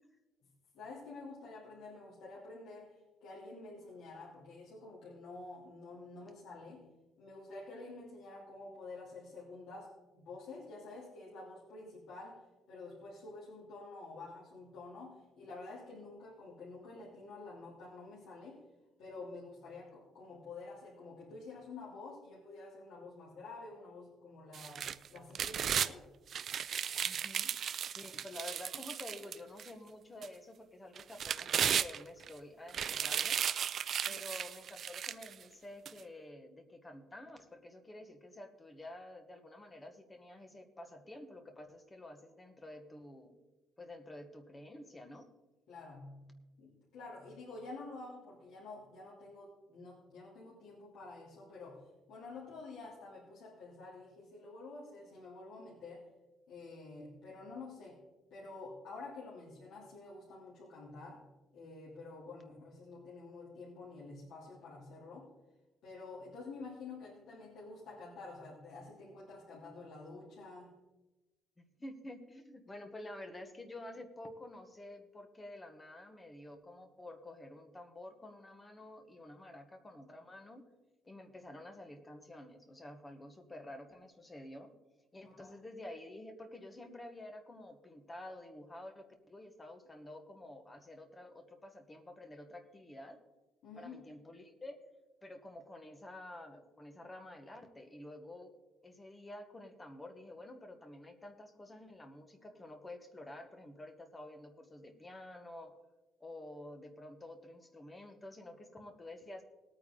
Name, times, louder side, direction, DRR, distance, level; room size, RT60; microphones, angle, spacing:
voice 1, 0.7-6.9 7.2-18.6 19.0-26.1 34.1-34.2 45.7-56.1 56.5-58.0 58.3-61.3 61.5-65.3 65.8-70.8 85.2-85.5 93.6-94.0, left 3 dB, 75° left, -6 dB, 3.1 m, -49 dB
sound 1, 24.5-25.9 26.3-29.7 30.2-30.3 31.0-32.3 32.7-35.3 35.9-36.0, right 8 dB, 40° right, 0.4 m, -35 dB
voice 2, 27.0-27.5 27.9-33.4 34.0-43.4 43.8-45.3 71.6-80.7 81.0-84.7 85.1-93.2 93.8-94.8 95.2-98.5 98.8-105.8 106.2-109.4, left 1 dB, 15° left, 6 dB, 1.2 m, -50 dB
19.5 x 9.1 x 3.8 m, 1.1 s
cardioid pair, 175°, 0 cm